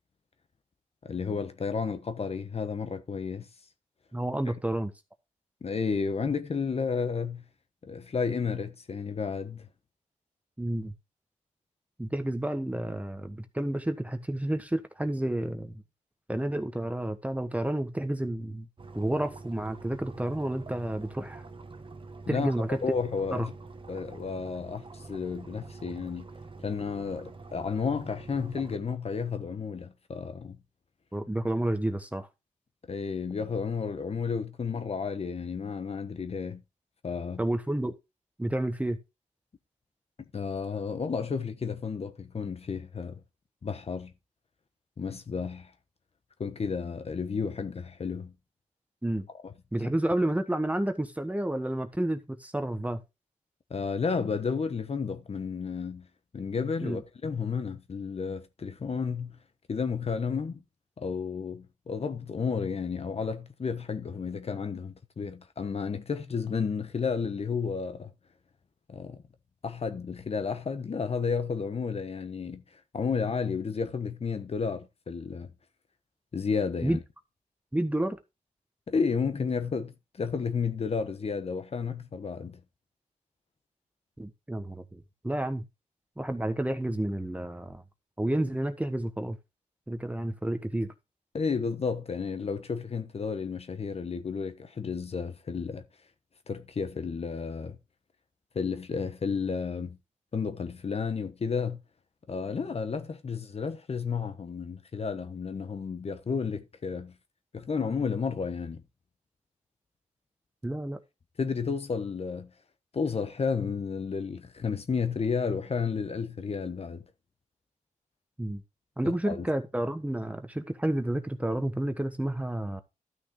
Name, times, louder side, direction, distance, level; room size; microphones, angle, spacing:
voice 1, 1.0-3.5 5.6-7.4 7.8-9.7 22.3-23.5 23.9-26.3 26.6-30.6 32.9-36.6 37.0-37.4 40.3-43.2 43.6-44.1 45.0-45.7 46.4-48.3 53.7-56.1 56.3-59.4 59.7-60.6 61.0-68.1 68.9-69.2 69.6-72.6 72.9-75.5 76.3-77.0 78.9-82.6 91.3-95.8 96.5-97.8 98.5-100.0 100.3-101.8 102.3-107.1 107.5-108.8 111.4-112.5 112.9-117.0 119.2-119.5, left 5 dB, 50° left, 1.1 m, -32 dB
voice 2, 4.1-4.9 10.6-10.9 12.0-15.8 16.3-18.7 18.9-21.4 22.3-22.8 23.3-23.5 31.1-32.3 37.4-37.9 38.4-39.0 49.0-49.3 49.7-53.0 56.8-57.0 76.8-77.0 77.7-78.2 84.2-85.6 86.2-87.8 88.2-89.4 89.9-90.9 110.6-111.0 118.4-118.6 119.0-122.8, right 1 dB, 10° right, 1.2 m, -30 dB
sound 1, 18.8-28.8, right 3 dB, 40° right, 1.2 m, -46 dB
12.5 x 6.0 x 3.8 m
cardioid pair, 85°, 14 cm